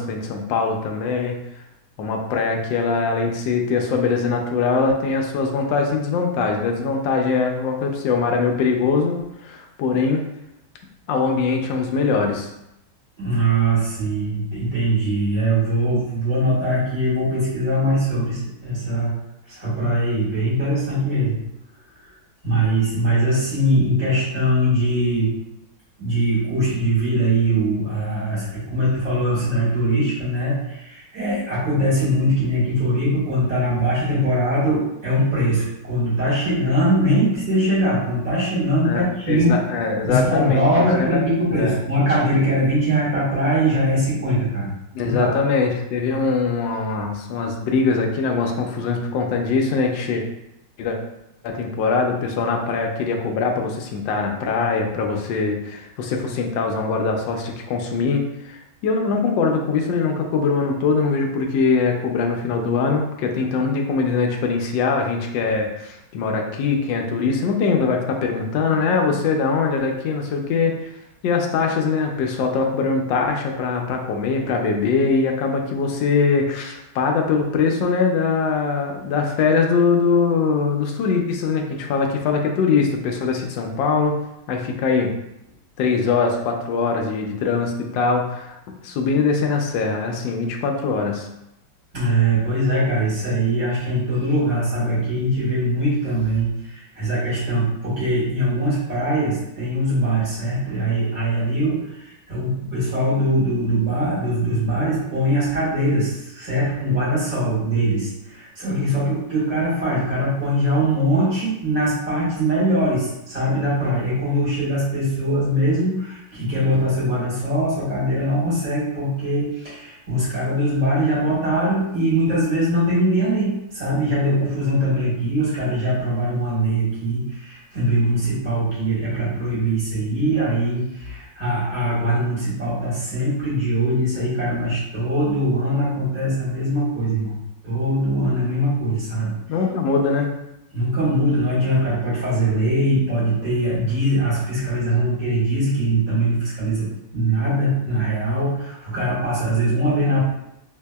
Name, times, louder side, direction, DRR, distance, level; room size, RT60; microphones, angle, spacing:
voice 1, 0.0-1.4 2.0-10.2 11.1-12.5 38.8-41.8 44.9-50.2 50.8-51.0 51.4-70.9 71.2-84.2 84.5-85.1 85.8-91.3 139.5-140.3, left 4 dB, 90° left, 2 dB, 1.3 m, -22 dB
voice 2, 13.2-19.1 19.5-21.4 22.0-22.1 22.4-25.3 26.0-39.6 40.0-44.7 45.0-45.3 91.9-137.4 137.6-139.4 140.7-150.2, right 1 dB, 50° right, -9 dB, 2.0 m, -21 dB
4.0 x 2.7 x 2.2 m, 0.86 s
omnidirectional pair, 1.9 m